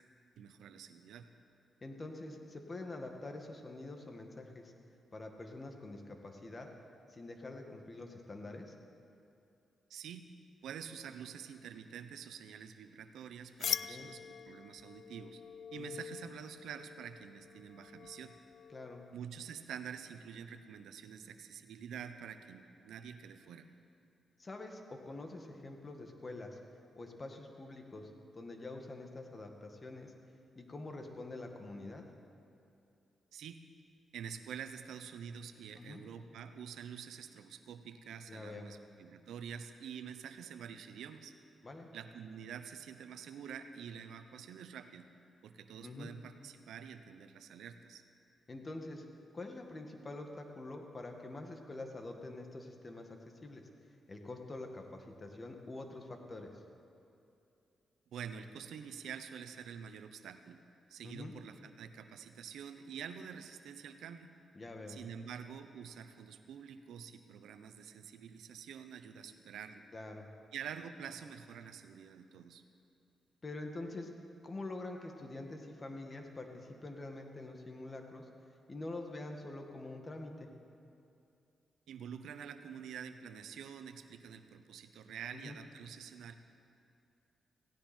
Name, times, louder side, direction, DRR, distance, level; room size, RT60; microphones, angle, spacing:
voice 1, 0.4-1.3 9.9-10.3 10.6-15.4 15.7-18.3 19.1-23.7 33.3-33.6 34.1-41.3 41.9-45.1 45.4-48.0 58.1-60.6 60.9-64.3 64.9-69.9 70.5-72.6 81.9-86.3, right 7 dB, 85° right, 9 dB, 0.8 m, -47 dB
voice 2, 1.8-4.7 5.1-6.7 7.1-8.7 13.7-14.1 15.8-16.0 18.7-19.1 24.4-26.6 26.9-30.1 30.6-32.0 35.8-36.0 38.3-38.6 41.6-41.9 45.8-46.1 48.5-49.1 49.3-53.6 54.1-56.6 61.0-61.3 64.5-65.0 69.9-70.3 73.4-74.1 74.4-78.3 78.7-80.5 85.3-85.6, left 2 dB, 35° left, 3 dB, 2.0 m, -46 dB
sound 1, 13.6-19.2, left 7 dB, 65° left, 0.3 m, -43 dB
18.0 x 16.5 x 4.5 m, 2.7 s
cardioid pair, 70°, 0 cm